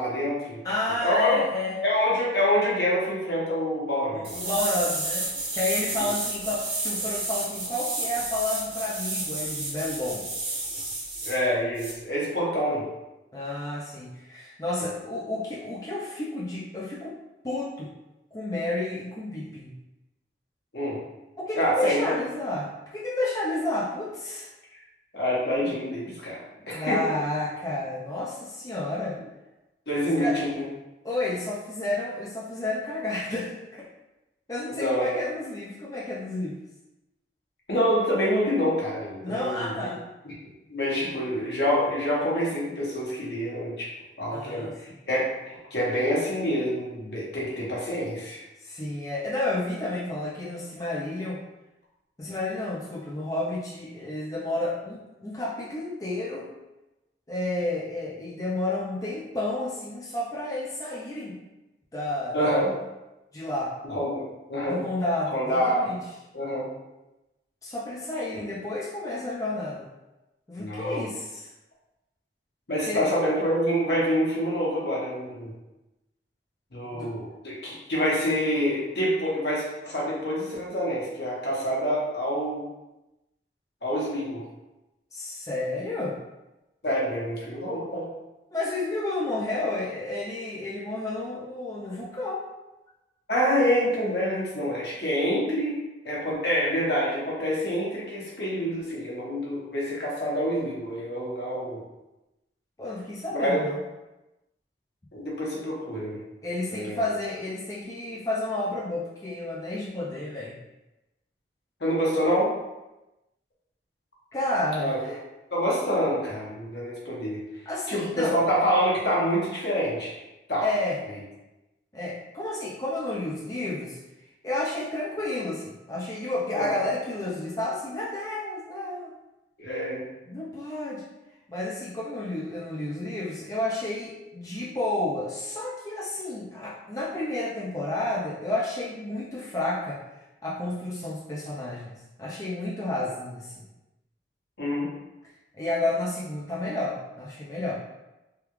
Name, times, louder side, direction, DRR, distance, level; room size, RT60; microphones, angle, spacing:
voice 1, 0.0-0.6 1.0-1.4 1.8-4.4 5.9-6.1 11.2-12.9 20.7-21.0 21.5-22.1 24.7-24.8 25.1-26.4 26.7-27.1 29.9-30.7 34.7-35.2 37.7-39.9 40.2-40.4 40.7-43.9 44.2-45.3 45.7-48.4 62.3-62.7 63.8-64.8 65.3-65.8 66.3-66.7 70.6-71.1 72.7-75.5 76.7-82.7 83.8-84.4 86.8-88.1 93.3-95.8 96.0-101.8 103.3-103.6 105.1-106.2 106.7-107.0 111.8-112.5 114.8-115.0 115.5-117.4 117.9-120.2 120.5-120.6 126.6-126.7 129.6-130.1 144.6-144.9, equal, 70° left, -5 dB, 1.0 m, -26 dB
voice 2, 0.6-1.8 4.1-5.3 5.5-10.3 13.3-17.2 17.4-17.9 18.3-19.7 21.5-24.5 26.6-29.2 30.2-30.4 31.0-33.9 34.5-36.6 39.2-40.0 44.3-45.0 48.6-51.4 52.2-56.5 57.3-61.4 61.9-62.7 63.3-63.8 64.6-66.0 67.6-69.9 70.5-71.5 72.9-73.1 76.8-77.1 85.1-86.2 88.5-92.5 102.8-103.8 106.4-110.6 114.3-115.2 117.7-118.4 120.6-121.0 121.9-124.0 124.4-129.1 130.3-131.0 131.5-140.0 140.4-143.7 145.6-147.7, left 2 dB, 20° left, -6 dB, 0.4 m, -31 dB
sound 1, 4.2-11.4 11.8-11.9, right 2 dB, 30° right, 0.9 m, -31 dB
3.4 x 2.3 x 3.0 m, 1.0 s
head